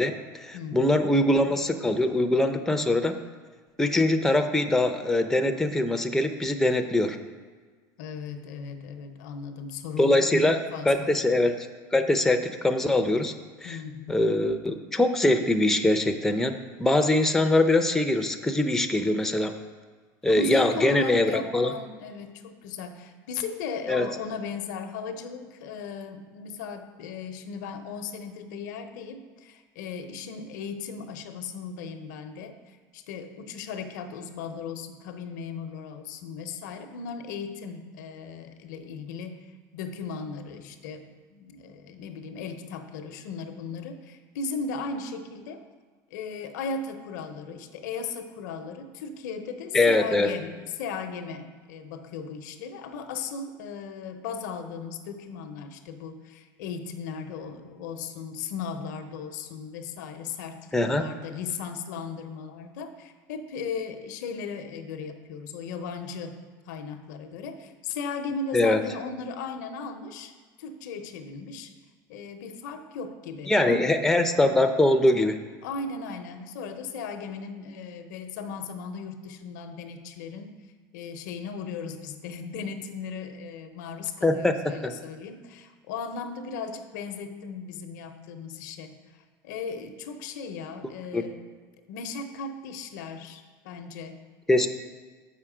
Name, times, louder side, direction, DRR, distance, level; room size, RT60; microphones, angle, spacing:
voice 1, 0.0-3.1 3.8-7.2 10.0-10.6 10.8-11.7 11.9-13.3 13.6-13.8 14.1-19.5 20.2-21.7 23.9-24.0 49.7-50.3 60.7-61.0 68.5-68.8 73.5-75.4 84.2-84.5 84.8-84.9 91.1-91.2 94.5-94.7, left 1 dB, 5° left, 7 dB, 0.5 m, -23 dB
voice 2, 0.5-1.0 8.0-11.1 13.6-14.2 20.3-39.4 39.7-41.0 41.3-45.6 46.1-66.4 66.7-70.3 70.6-71.7 72.1-74.0 74.4-74.5 75.6-80.6 80.9-88.9 89.4-91.4 91.9-94.2, left 5 dB, 85° left, 8 dB, 0.7 m, -37 dB
6.9 x 5.7 x 4.9 m, 1.5 s
supercardioid pair, 110°, 9 cm